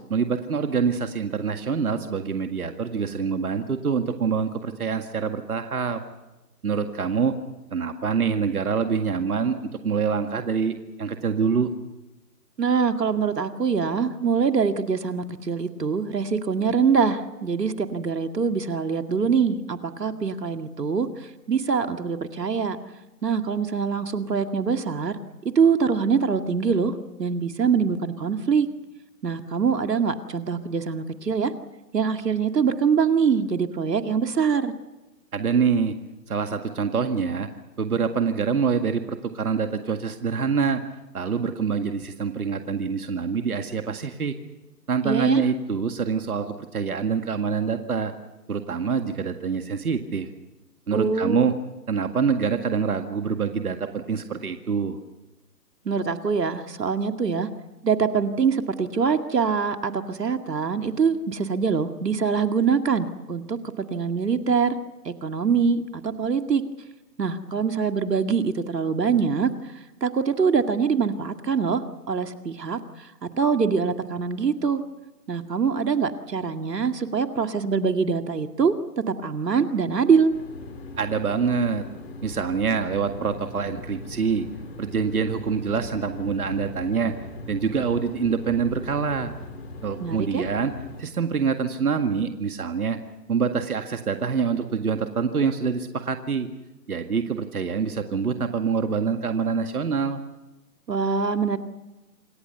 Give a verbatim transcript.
Melibatkan organisasi internasional sebagai mediator juga sering membantu tuh untuk membangun kepercayaan secara bertahap. Menurut kamu, kenapa nih negara lebih nyaman untuk mulai langkah dari yang kecil dulu? Nah, kalau menurut aku ya, mulai dari kerjasama kecil itu resikonya rendah. Jadi setiap negara itu bisa lihat dulu nih, apakah pihak lain itu bisa untuk dipercaya. Nah, kalau misalnya langsung proyeknya besar, itu taruhannya terlalu tinggi loh, dan bisa menimbulkan konflik. Nah, kamu ada nggak contoh kerjasama kecil ya, yang akhirnya itu berkembang nih, jadi proyek yang besar? Ada nih, salah satu contohnya, beberapa negara mulai dari pertukaran data cuaca sederhana, lalu berkembang jadi sistem peringatan dini tsunami di Asia Pasifik. Iya ya. Tantangannya itu sering soal kepercayaan dan keamanan data, terutama jika datanya sensitif. Menurut kamu, Oh. kenapa negara kadang ragu berbagi data penting seperti itu? Menurut aku ya, soalnya tuh ya, data penting seperti cuaca atau kesehatan itu bisa saja loh disalahgunakan untuk kepentingan militer, ekonomi, atau politik. Nah, kalau misalnya berbagi itu terlalu banyak, takutnya tuh datanya dimanfaatkan loh oleh sepihak atau jadi alat tekanan gitu. Nah, kamu ada nggak caranya supaya proses berbagi data itu tetap aman dan adil? Ada banget. Misalnya lewat protokol enkripsi, perjanjian hukum jelas tentang penggunaan datanya, dan juga audit independen berkala. Menarik ya? Kemudian, sistem peringatan tsunami misalnya membatasi akses data hanya untuk tujuan tertentu yang sudah disepakati. Jadi kepercayaan bisa tumbuh tanpa mengorbankan keamanan nasional. Wah, menarik.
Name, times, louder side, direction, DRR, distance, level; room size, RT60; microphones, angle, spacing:
voice 1, 0.1-6.0 6.6-7.3 7.7-11.7 35.3-36.0 36.3-37.5 37.8-40.8 41.1-44.3 44.9-48.1 48.5-50.3 50.9-51.6 51.9-55.0 81.0-81.8 82.2-84.5 84.8-87.1 87.5-89.3 89.8-90.7 91.0-93.0 93.3-96.5 96.9-100.2, right 6 dB, 65° right, 6 dB, 2.0 m, -25 dB
voice 2, 12.6-22.8 23.2-25.2 25.6-28.7 29.2-31.5 31.9-34.7 45.0-45.4 50.9-51.5 55.9-57.5 57.8-64.8 65.0-66.6 67.2-69.5 70.0-74.8 75.3-78.7 79.1-80.3 90.0-90.4 100.9-101.6, right 6 dB, 80° right, 7 dB, 2.2 m, -24 dB
sound 1, 80.3-91.0, left 2 dB, 40° left, 3.5 m, -39 dB
27.5 x 18.0 x 8.1 m, 1.0 s
hypercardioid pair, 180°, 48 cm